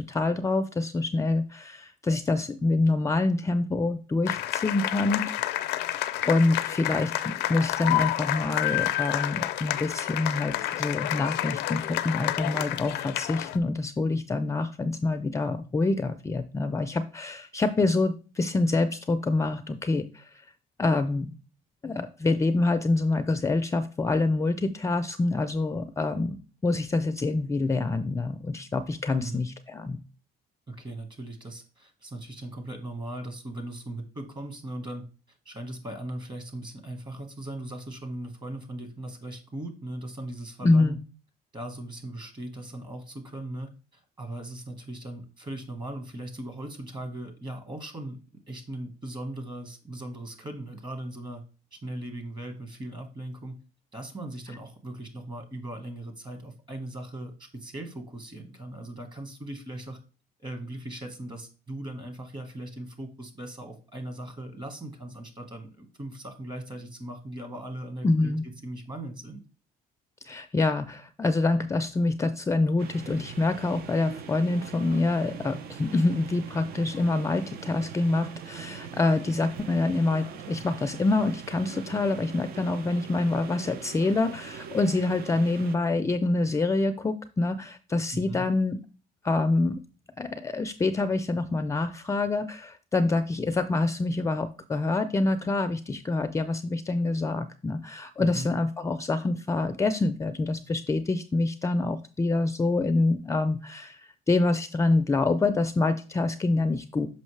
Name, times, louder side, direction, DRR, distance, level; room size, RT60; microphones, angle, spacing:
voice 1, 0.0-5.4 6.2-20.3 20.8-21.3 21.8-26.4 26.6-30.0 40.6-41.0 68.0-68.4 70.3-88.8 89.2-89.8 90.2-107.1, left 3 dB, 20° left, 9 dB, 0.4 m, -26 dB
sound 1, 4.3-13.6, left 14 dB, 85° left, 0.5 m, -29 dB
voice 2, 30.7-41.0 41.5-48.2 48.5-51.4 51.7-53.6 53.9-60.0 60.4-69.4 88.1-88.5 98.2-98.5, right 1 dB, 30° right, 6 dB, 1.4 m, -39 dB
sound 2, 72.8-85.8, right 8 dB, 65° right, 0.5 m, -42 dB
6.2 x 5.2 x 3.2 m, 0.34 s
cardioid pair, 110°, 17 cm